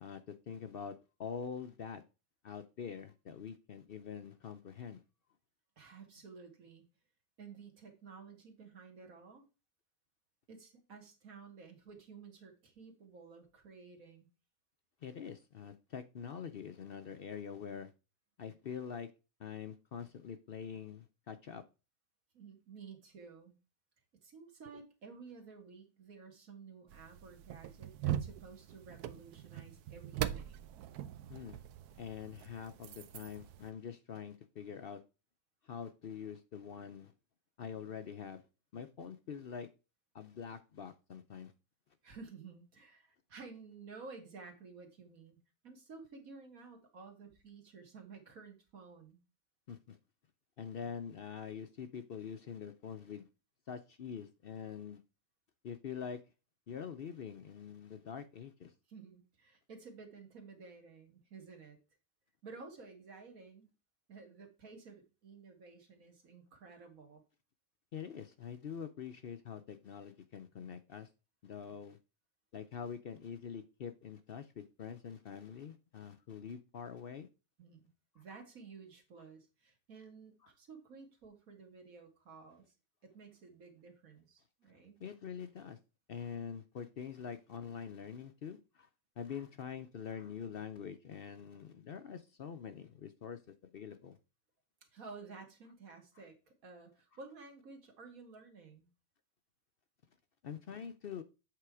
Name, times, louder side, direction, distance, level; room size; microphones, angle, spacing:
voice 1, 0.0-2.0 2.4-5.0 15.0-17.9 18.4-19.1 19.4-21.6 31.3-31.6 32.0-35.0 35.6-37.1 37.6-38.4 38.7-39.7 40.1-41.5 49.7-50.0 50.6-53.3 53.7-55.0 55.6-56.2 56.7-58.7 67.9-71.1 71.4-72.0 72.5-77.3 85.0-85.8 86.1-88.9 89.2-93.4 93.7-94.2 100.4-101.2, left 7 dB, 65° left, 0.6 m, -45 dB
voice 2, 5.8-6.8 7.4-9.4 10.5-14.3 22.3-23.6 24.2-30.7 42.0-45.4 45.6-49.2 58.9-61.8 62.4-63.7 64.1-67.2 77.6-82.7 83.0-85.0 94.9-98.9, right 4 dB, 65° right, 2.0 m, -53 dB
sound 1, 26.9-33.7, right 11 dB, 90° right, 1.1 m, -41 dB
7.9 x 3.8 x 4.6 m
omnidirectional pair, 1.6 m